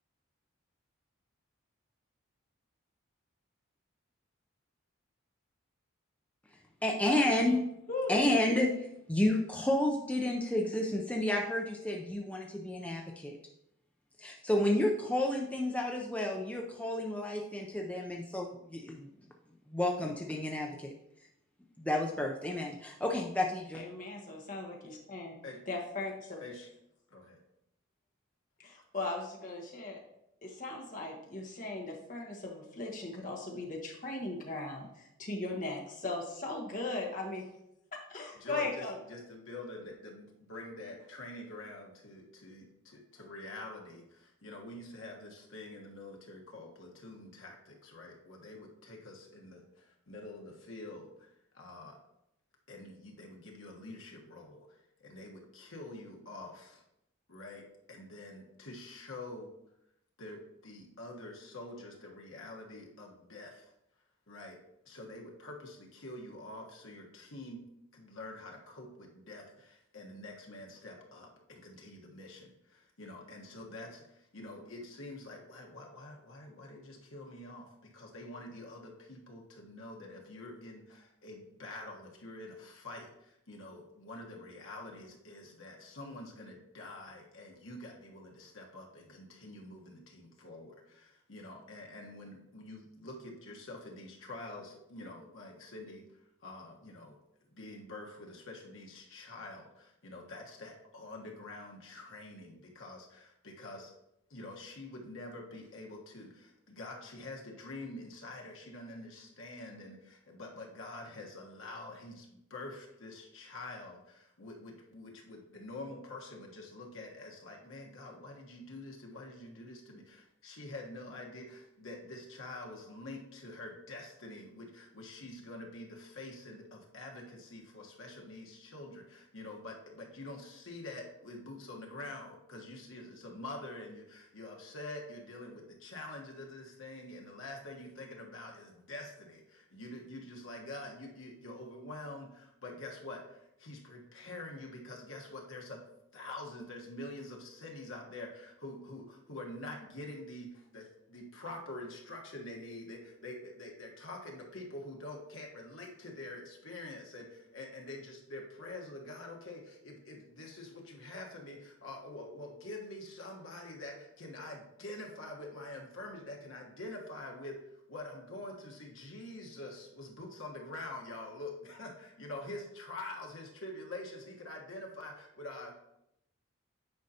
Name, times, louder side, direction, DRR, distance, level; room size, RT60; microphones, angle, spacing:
voice 1, 6.8-7.6 8.1-8.7 9.1-13.4 14.2-19.1 19.7-20.9 21.8-23.8, left 1 dB, 5° left, 0 dB, 0.5 m, -31 dB
voice 2, 7.9-8.4 23.8-25.3 25.7-26.4 28.6-30.0 30.4-37.4 37.9-39.0, left 2 dB, 40° left, -1 dB, 1.2 m, -38 dB
voice 3, 38.3-52.0 52.7-56.8 57.3-59.5 60.2-63.7 64.3-64.6 64.8-67.6 67.9-96.0 96.4-97.2 97.5-103.9 104.3-145.8 146.1-175.7, left 2 dB, 75° left, 0 dB, 1.3 m, -46 dB
9.5 x 5.3 x 2.8 m, 0.82 s
head